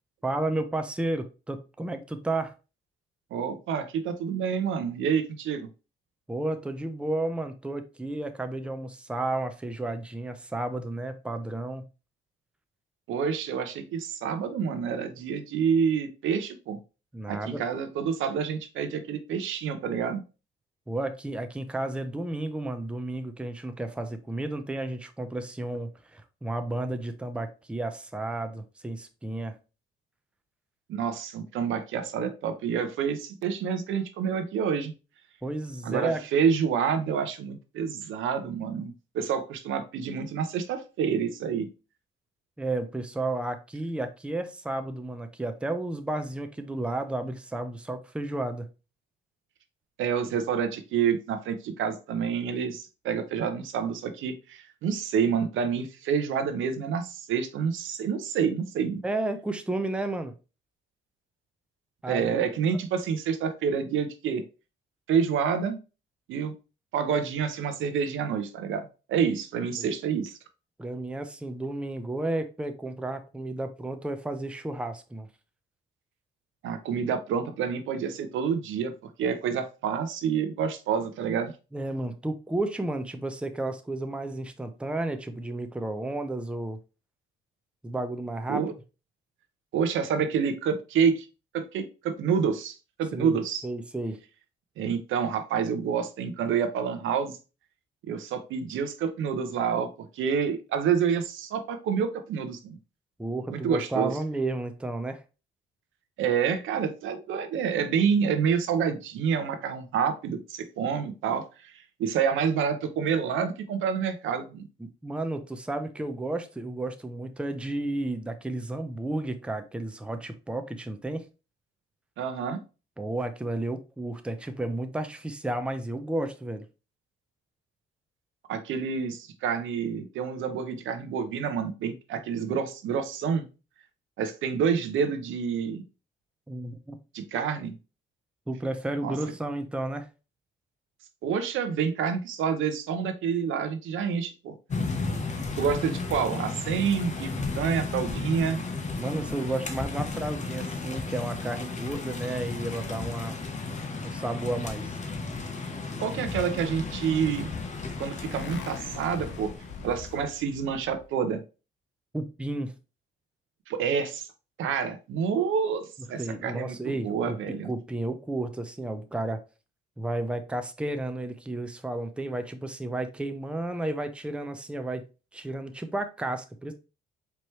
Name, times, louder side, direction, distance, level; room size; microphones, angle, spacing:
voice 1, 0.2-2.5 6.3-11.9 17.1-17.6 20.9-29.5 35.4-36.2 42.6-48.7 59.0-60.3 62.0-62.4 69.8-69.9 70.8-75.3 81.7-86.8 87.8-88.6 93.1-94.2 103.2-105.2 114.8-121.2 123.0-126.6 136.5-137.0 138.5-140.1 149.0-153.4 154.0-155.0 162.1-162.8 166.2-169.4 170.0-175.1 175.3-176.7, right 2 dB, 5° right, 0.5 m, -32 dB
voice 2, 3.3-5.7 13.1-16.8 17.3-20.2 30.9-34.9 35.8-41.7 50.0-59.0 62.1-64.4 65.1-65.8 66.3-66.5 66.9-70.3 76.6-78.9 79.2-81.5 88.5-88.7 89.7-91.3 91.5-93.6 94.8-97.4 98.1-102.8 103.5-104.2 106.2-111.7 112.0-114.7 122.2-122.6 128.5-133.5 134.2-135.8 137.1-137.7 139.0-139.1 141.2-144.5 145.6-147.3 147.5-148.6 156.0-157.5 158.0-159.5 159.8-161.4 163.7-164.3 164.6-167.7, right 7 dB, 80° right, 0.7 m, -28 dB
sound 1, 144.7-160.3, left 3 dB, 35° left, 1.0 m, -34 dB
Motorcycle, 156.5-161.1, left 6 dB, 65° left, 0.7 m, -43 dB
4.5 x 3.1 x 3.1 m
cardioid pair, 90°, 20 cm